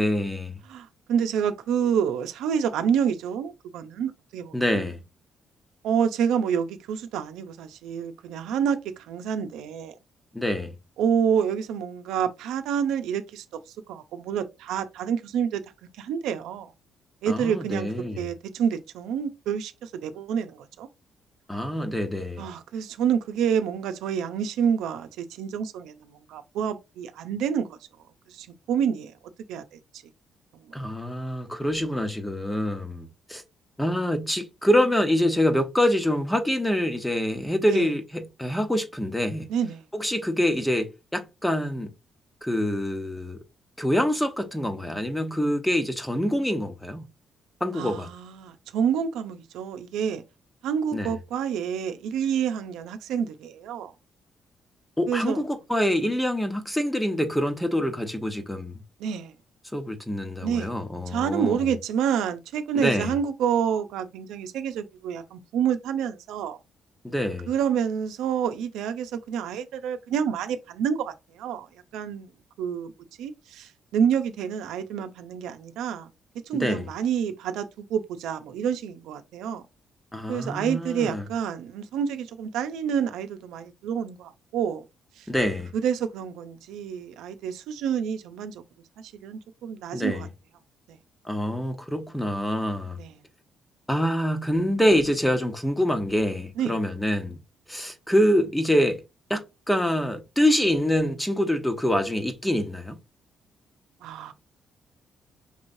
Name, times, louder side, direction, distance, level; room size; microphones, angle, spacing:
voice 1, 0.0-0.6 4.5-5.0 10.3-10.8 17.3-18.3 21.5-22.5 30.7-33.4 33.8-39.5 39.9-41.9 42.4-43.4 43.8-47.1 47.6-48.1 50.9-51.1 55.0-58.7 59.7-61.6 62.7-63.1 67.0-67.5 76.6-76.9 80.1-81.2 85.3-85.7 89.9-90.3 91.2-93.0 93.9-97.4 97.7-99.0 99.3-103.0, equal, 5° left, 1.0 m, -25 dB
voice 2, 0.7-4.8 5.8-8.8 9.1-9.9 11.0-13.4 13.9-15.6 16.0-16.7 17.2-17.9 18.2-20.9 22.4-27.8 28.3-29.1 29.5-29.8 37.7-37.9 39.5-39.9 47.7-50.2 50.6-53.9 55.1-55.4 59.0-59.3 60.4-60.7 61.1-66.6 67.5-71.7 71.9-72.3 72.6-72.9 73.2-76.1 76.5-79.6 80.3-84.8 85.2-85.3 85.7-88.6 89.0-90.3 90.9-91.0 93.0-93.2 96.6-96.8 104.0-104.3, right 8 dB, 90° right, 0.7 m, -28 dB
5.3 x 3.1 x 2.6 m
cardioid pair, 90°, 0 cm